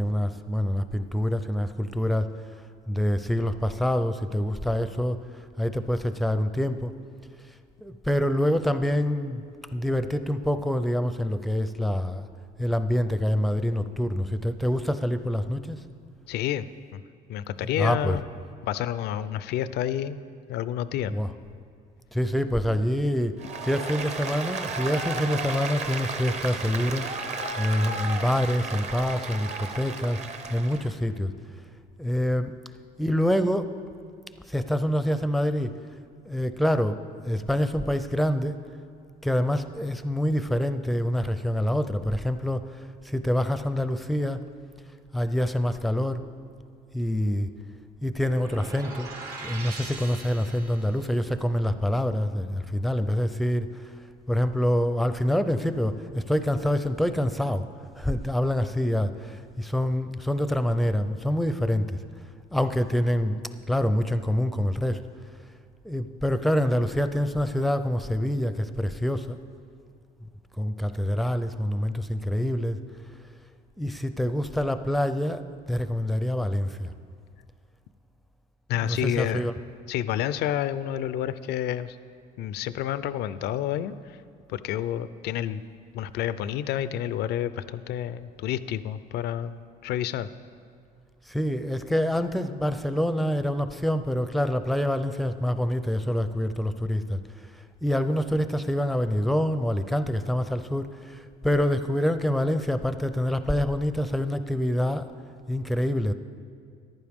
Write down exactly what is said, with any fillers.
unas, bueno, unas pinturas y unas esculturas de siglos pasados. Si te gusta eso, ahí te puedes echar un tiempo. Pero luego también divertirte un poco, digamos, en lo que es la, el ambiente que hay en Madrid nocturno. Si te, te gusta salir por las noches. Sí, me encantaría ah, pues. pasar una, una fiesta ahí algunos días. Wow. Sí, sí, pues allí, si es fin de semana, si es un fin de semana, tienes fiestas seguro, en, en bares, en pubs, en discotecas, en muchos sitios. Eh, y luego, si estás unos días en Madrid, eh, claro, España es un país grande, que además es muy diferente una región a la otra. Por ejemplo, si te bajas a Andalucía, allí hace más calor y, y tienen otro acento. No sé si conoces el acento andaluz, ellos se comen las palabras de, al final, en vez de decir, por ejemplo, al final, al principio, estoy cansado, dicen, estoy cansado. Hablan así ya, y son, son de otra manera, son muy diferentes, aunque tienen, claro, mucho en común con el resto. Pero claro, en Andalucía tienes una ciudad como Sevilla, que es preciosa, con catedrales, monumentos increíbles. Y si te gusta la playa, te recomendaría Valencia. Ah, no sí, sé si has oído. eh, sí, Valencia es uno de los lugares que mm, siempre me han recomendado ahí, porque hubo- tiene el- unas playas bonitas y tiene lugares bastante turísticos para revisar. Sí, es que antes Barcelona era una opción, pero claro, la playa de Valencia es más bonita y eso lo han descubierto los turistas. Y algunos turistas se iban a Benidorm o Alicante, que está más al sur, pero descubrieron que en Valencia, aparte de tener las playas bonitas, hay una actividad increíble.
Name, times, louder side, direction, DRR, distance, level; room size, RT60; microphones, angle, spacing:
voice 1, 0.0-2.3 2.9-5.2 5.6-6.9 7.8-9.4 9.7-12.2 12.6-15.8 17.8-18.2 21.1-21.3 22.1-27.1 27.6-30.2 30.5-31.3 32.0-32.5 33.0-33.7 34.5-35.8 36.2-38.6 39.2-42.6 43.1-44.4 45.1-46.2 46.9-47.5 48.0-49.1 49.4-53.7 54.3-57.6 58.0-62.0 62.5-63.4 63.7-65.0 65.8-69.4 70.6-72.8 73.8-75.4 75.7-76.9 78.8-79.5 91.3-97.2 97.8-105.0 105.5-106.1, equal, ahead, 10 dB, 0.5 m, -26 dB
voice 2, 16.3-16.7 16.9-17.0 17.3-18.2 18.6-20.2 20.5-21.1 78.7-79.4 79.9-82.0 82.4-84.2 84.5-85.6 85.9-90.3, left 11 dB, 75° left, 14 dB, 0.4 m, -29 dB
Applause, 23.4-30.9, right 3 dB, 40° right, 0.8 m, -33 dB
Alien windbells up, 48.2-51.1, right 3 dB, 75° right, 2.1 m, -40 dB
14.5 x 11.0 x 3.6 m, 2.2 s
cardioid pair, 110°, 17 cm